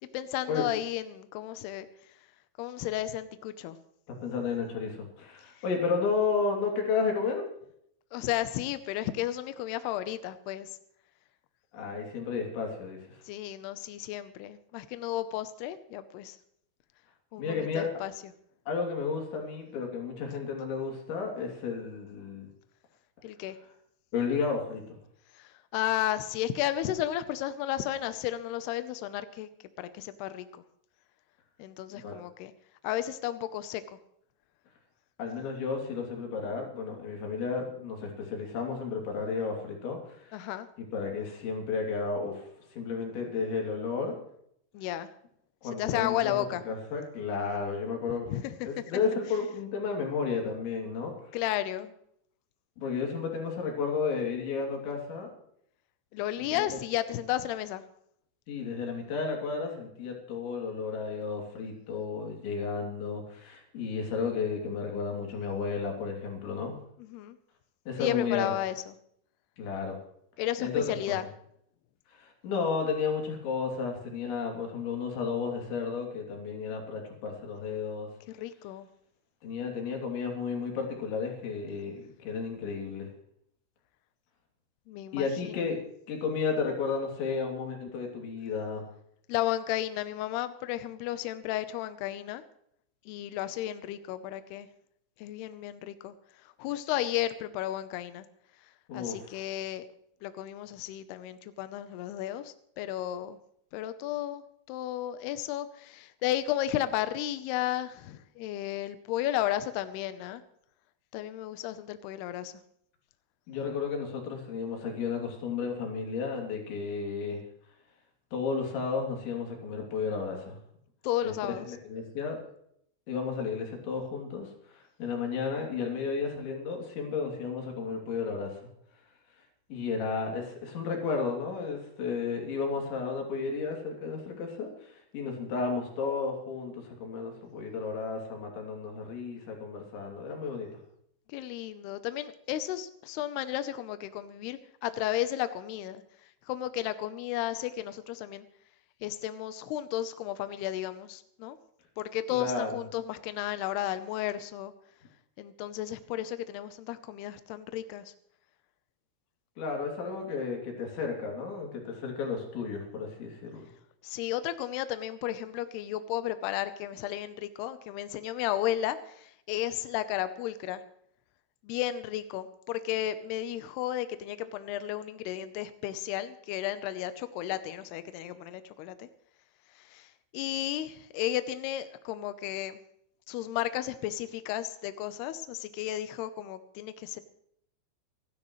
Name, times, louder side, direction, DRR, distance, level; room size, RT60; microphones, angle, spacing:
voice 1, 0.0-1.9 2.6-3.8 8.1-10.7 13.3-16.4 17.3-18.1 23.2-23.6 25.4-29.5 29.8-30.5 31.6-32.5 32.8-33.8 40.3-40.7 44.7-45.1 45.8-46.6 48.3-48.7 51.3-51.9 56.1-57.8 67.0-67.4 68.0-68.9 70.4-71.2 78.3-78.9 84.9-85.5 89.3-92.4 93.1-94.7 95.2-96.1 96.6-98.3 98.9-99.9 100.2-103.4 103.7-110.4 111.1-112.5 121.0-121.7 141.3-146.0 146.5-148.5 149.0-151.6 152.0-154.7 155.4-158.1 164.0-170.8 171.6-179.1 179.8-180.1 180.3-182.8 183.3-187.2, left 13 dB, 85° left, 11 dB, 2.3 m, -33 dB
voice 2, 4.1-7.5 11.7-13.2 17.4-17.9 18.7-22.5 24.1-24.8 32.0-32.2 35.2-40.5 40.8-44.2 45.6-48.3 48.7-51.3 52.8-55.3 56.5-56.8 58.5-66.7 67.9-68.5 69.6-70.0 70.6-71.2 72.1-78.1 79.4-83.1 85.1-85.8 86.1-88.8 98.9-99.4 113.5-117.4 118.3-120.6 121.5-122.4 123.1-128.6 129.7-140.7 152.3-152.8 159.6-163.7, left 5 dB, 65° left, 1 dB, 5.1 m, -33 dB
26.5 x 12.5 x 3.2 m, 0.70 s
omnidirectional pair, 5.7 m